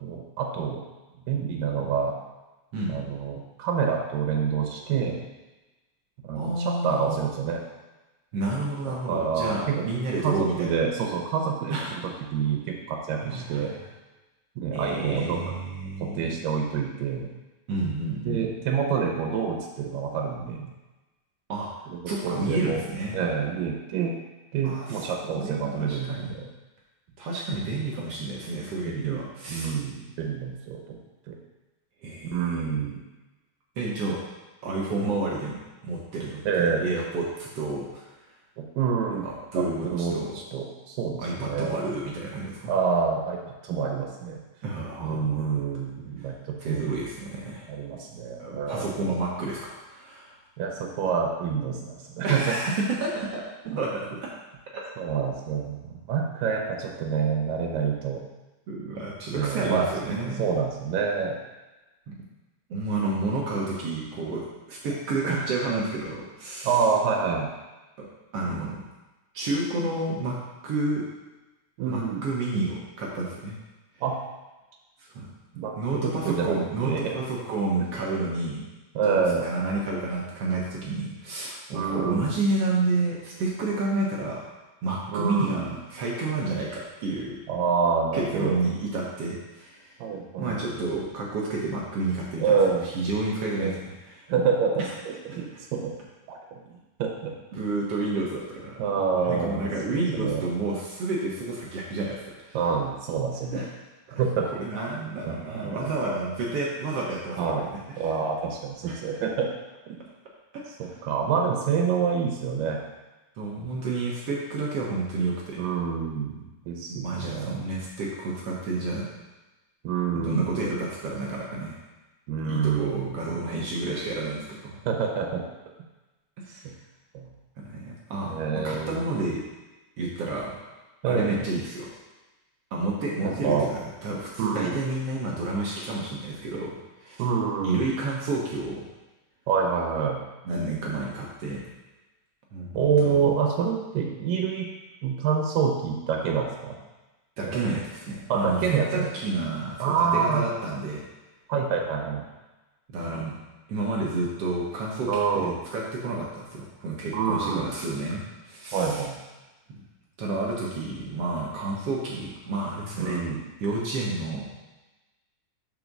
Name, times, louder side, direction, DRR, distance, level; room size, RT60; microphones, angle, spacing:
voice 1, 0.0-0.8 1.3-2.1 2.9-5.2 6.2-7.6 8.9-9.8 10.2-13.7 14.6-15.5 16.0-17.3 18.2-20.7 21.9-22.8 23.1-24.1 24.5-26.5 28.9-29.2 29.5-31.0 31.3-31.4 32.3-33.0 36.5-36.8 38.6-39.3 39.6-41.8 42.7-44.4 45.0-47.0 47.7-49.1 50.6-52.6 53.7-53.8 55.0-58.2 59.3-59.9 60.4-61.4 65.2-65.5 66.6-67.5 71.8-72.2 74.0-74.2 75.6-76.6 76.8-77.2 79.0-79.5 81.7-82.3 85.1-85.8 87.5-88.6 90.0-90.6 92.4-92.9 93.6-93.8 94.3-95.9 96.3-97.3 98.8-100.5 102.5-103.7 104.1-104.5 105.2-105.9 107.4-107.7 108.0-109.5 109.9-110.0 110.8-112.8 113.6-113.7 115.6-117.6 119.8-120.5 122.3-123.2 124.9-125.4 126.6-126.7 127.1-127.3 128.3-129.0 131.0-131.5 133.2-133.7 134.4-134.7 137.2-137.9 139.5-140.2 142.7-144.7 145.0-146.8 147.4-147.6 148.3-149.1 149.8-150.5 151.5-152.2 155.1-155.6 157.1-157.7 158.7-159.2 163.0-163.4, right 6 dB, 85° right, 1 dB, 2.5 m, -27 dB
voice 2, 2.7-3.0 6.3-7.2 8.3-10.7 11.7-11.9 13.2-13.9 14.7-16.4 17.7-18.4 21.5-21.7 22.1-23.2 24.6-26.3 27.2-29.7 32.0-32.8 33.8-34.2 34.6-35.6 35.8-38.0 39.2-40.3 41.2-42.7 44.6-45.4 46.2-46.3 46.6-47.7 48.4-50.4 52.2-53.4 53.7-54.3 54.7-54.8 58.7-60.5 62.1-62.2 62.7-66.8 68.0-68.1 68.3-68.8 69.3-70.4 70.6-71.0 71.9-73.6 75.0-75.3 75.7-78.6 79.0-84.4 84.8-87.4 88.1-89.9 90.4-92.6 92.8-94.2 94.8-94.9 95.3-95.4 97.5-98.8 99.1-102.2 102.4-102.6 103.5-103.7 104.1-104.2 104.5-108.1 108.8-109.0 110.5-111.0 113.4-115.6 116.9-119.1 120.1-121.8 122.4-124.8 126.4-126.7 127.6-128.4 128.6-129.4 130.0-130.5 131.1-131.9 132.7-137.2 137.6-138.8 140.4-141.6 142.5-143.3 147.4-151.0 152.9-153.3 153.7-159.0 160.2-163.2 163.6-164.5, right 2 dB, 65° right, -3 dB, 1.6 m, -30 dB
5.3 x 4.9 x 6.0 m, 1.1 s
omnidirectional pair, 3.8 m